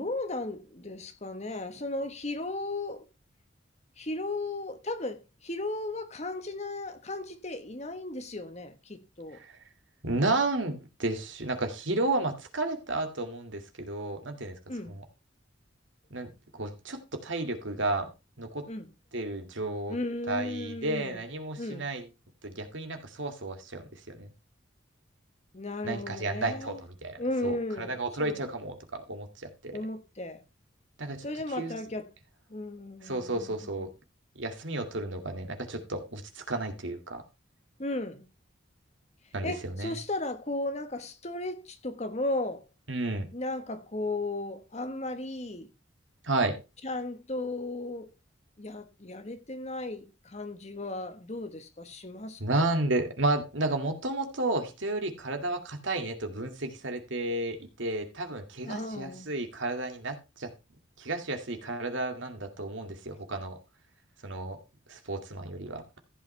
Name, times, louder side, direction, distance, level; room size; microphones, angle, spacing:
voice 1, 0.0-3.0 4.0-9.4 14.7-15.0 18.7-18.9 19.9-21.2 21.6-21.9 25.5-26.8 27.2-28.4 29.7-30.4 31.2-32.1 32.5-33.7 37.8-38.3 39.4-42.6 43.3-45.7 46.8-48.1 48.6-52.6 58.6-59.3, left 2 dB, 35° left, 1.2 m, -35 dB
voice 2, 10.0-14.6 14.9-15.0 16.1-18.1 18.4-18.6 19.1-20.0 20.3-22.1 22.4-24.3 25.8-29.8 31.0-31.7 33.0-33.9 34.4-37.2 39.3-40.0 42.9-43.3 46.2-46.6 52.4-60.5 61.0-63.6 64.2-64.6 64.9-65.8, right 2 dB, 75° right, 2.1 m, -32 dB
14.5 x 8.6 x 3.3 m
head